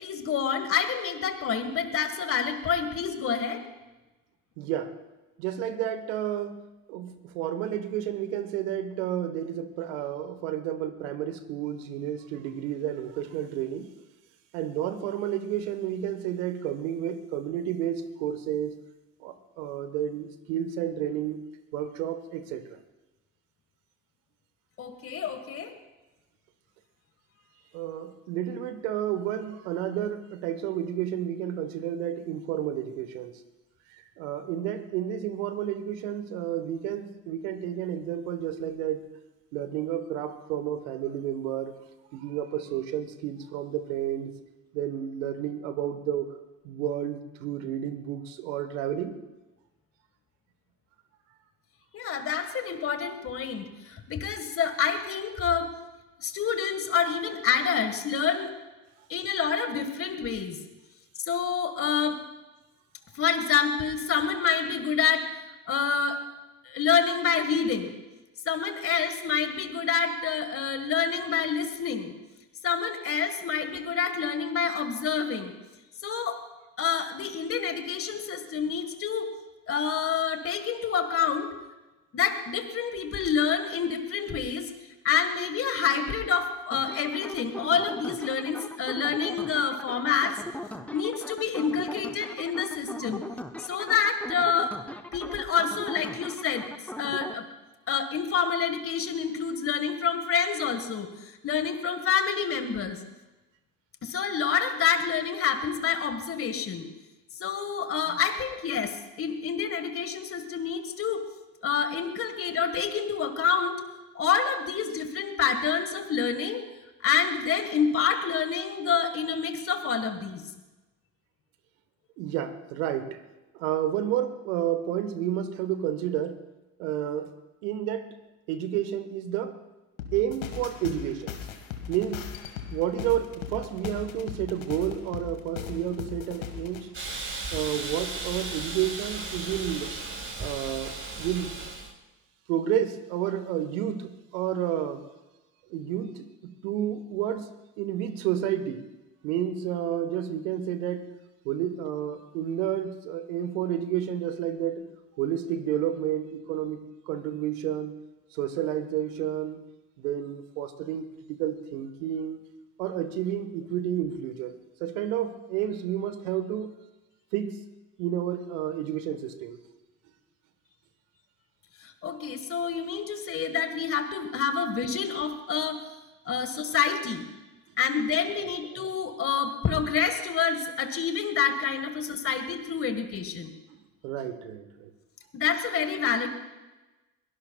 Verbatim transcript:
Please go on. I didn't make that point, but that's a valid point. Please go ahead. Yeah, just like that, uh, f- formal education, we can say that uh, there is a, pr- uh, for example, primary schools, university degrees, and vocational training. And non-formal education, we can say that communi- community-based courses, uh, uh, then skills and training, workshops, et cetera. Okay, okay. Uh, little bit uh, one another types of education we can consider that informal educations. Uh, in that in this informal educations uh, we can we can take an example just like that learning a craft from a family member, picking up a social skills from the friends, then learning about the world through reading books or traveling. Yeah, that's an important point because uh, I think uh, students or even adults learn in a lot of different ways. So, uh, for example, someone might be good at uh, learning by reading, someone else might be good at uh, uh, learning by listening, someone else might be good at learning by observing. So, uh, the Indian education system needs to uh, take into account that different people learn in different ways and maybe a hybrid of uh, everything. All of these learnings uh, learning uh, formats needs to be inculcated in the system so that uh, people also, like you said, uh, uh, informal education includes learning from friends, also learning from family members. So a lot of that learning happens by observation. So uh, I think yes, in Indian education system needs to uh, inculcate or take into account all of these different patterns of learning and then impart learning uh, in a mix of all of these. Yeah, right. Uh, one more uh, points we must have to consider uh, in that education is the aim for education. Means what is our first we have to set a goal or uh, first we have to set an aim. Uh, what our education will uh, will progress our uh, youth or uh, youth towards in which society means uh, just we can say that holi- uh, in the uh, aim for education just like that holistic development economic contribution socialization then fostering critical thinking or achieving equity inclusion such kind of aims we must have to fix in our uh, education system. Okay, so you mean to say that we have to have a vision of a, a society and then we need to uh, progress towards achieving that kind of a society through education. Right, right, right. That's a very valid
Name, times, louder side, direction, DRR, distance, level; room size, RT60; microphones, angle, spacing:
voice 1, 0.0-3.6 24.8-25.8 51.9-55.7 56.2-58.5 59.1-60.6 61.3-62.2 63.1-65.3 65.7-66.2 66.6-67.9 68.4-72.1 72.6-75.5 76.0-76.4 76.8-79.3 79.7-81.5 82.1-84.7 85.0-90.4 90.9-93.2 93.6-94.7 95.1-96.7 97.0-97.4 97.9-103.0 104.0-106.9 107.4-111.3 111.6-113.8 114.1-116.6 117.0-120.4 171.8-175.9 176.2-177.2 177.8-183.5 185.3-186.3, left 7 dB, 35° left, 8 dB, 1.6 m, -27 dB
voice 2, 4.6-4.9 5.4-6.6 6.9-13.9 14.5-18.8 19.2-21.4 21.7-22.8 27.7-33.4 34.2-39.0 39.5-41.7 42.1-44.4 44.7-46.3 46.6-49.2 93.0-93.1 108.1-108.2 122.2-123.2 123.5-126.4 126.8-127.3 127.6-128.1 128.5-129.6 130.1-131.4 131.9-132.3 132.7-137.0 137.5-139.9 140.4-141.6 142.5-145.0 145.7-147.5 147.8-148.9 149.2-151.2 151.4-154.8 155.2-158.0 158.3-159.6 160.0-162.4 162.8-166.7 167.3-167.6 168.0-169.6 183.7-183.8 184.0-184.9, right 11 dB, 70° right, 10 dB, 1.4 m, -31 dB
sound 1, 86.7-97.4, left 1 dB, 5° left, 0.9 m, -39 dB
sound 2, 130.0-136.8, left 8 dB, 80° left, 1.7 m, -38 dB
Hiss, 136.9-141.9, right 3 dB, 35° right, 4.7 m, -36 dB
22.5 x 17.5 x 2.3 m, 1.1 s
hypercardioid pair, 70°, 38 cm